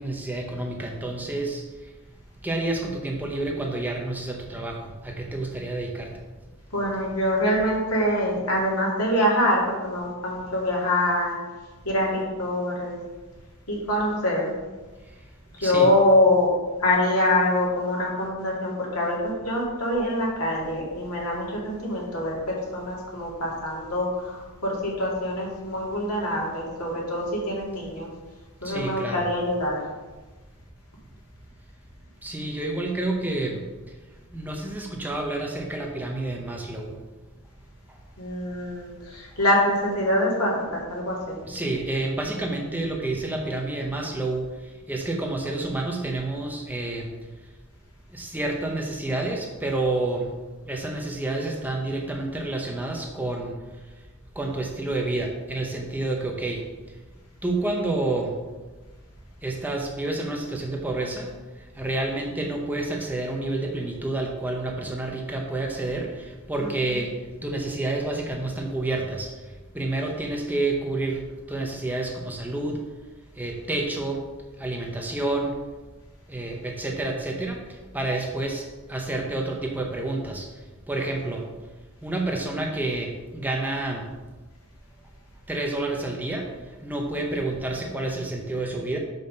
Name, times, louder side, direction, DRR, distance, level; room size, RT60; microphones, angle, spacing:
voice 1, 0.0-1.6 2.4-6.1 15.6-16.0 28.6-29.3 32.2-33.6 34.3-36.9 41.4-44.4 44.9-47.1 48.1-50.3 50.6-53.5 54.4-56.6 57.4-58.3 59.4-61.3 61.8-66.1 66.5-67.2 67.4-69.3 69.7-71.2 71.5-72.8 73.4-74.2 74.6-75.5 76.3-77.6 77.9-80.5 80.9-81.5 82.0-84.1 85.5-86.4 86.8-89.0, right 2 dB, 10° right, 0 dB, 0.8 m, -29 dB
voice 2, 6.7-11.4 11.8-13.0 13.7-14.5 15.6-16.5 16.8-22.4 22.7-28.1 28.6-29.8 38.2-41.4 66.6-66.7, left 1 dB, 80° left, -4 dB, 2.5 m, -24 dB
6.2 x 5.3 x 5.3 m, 1.2 s
head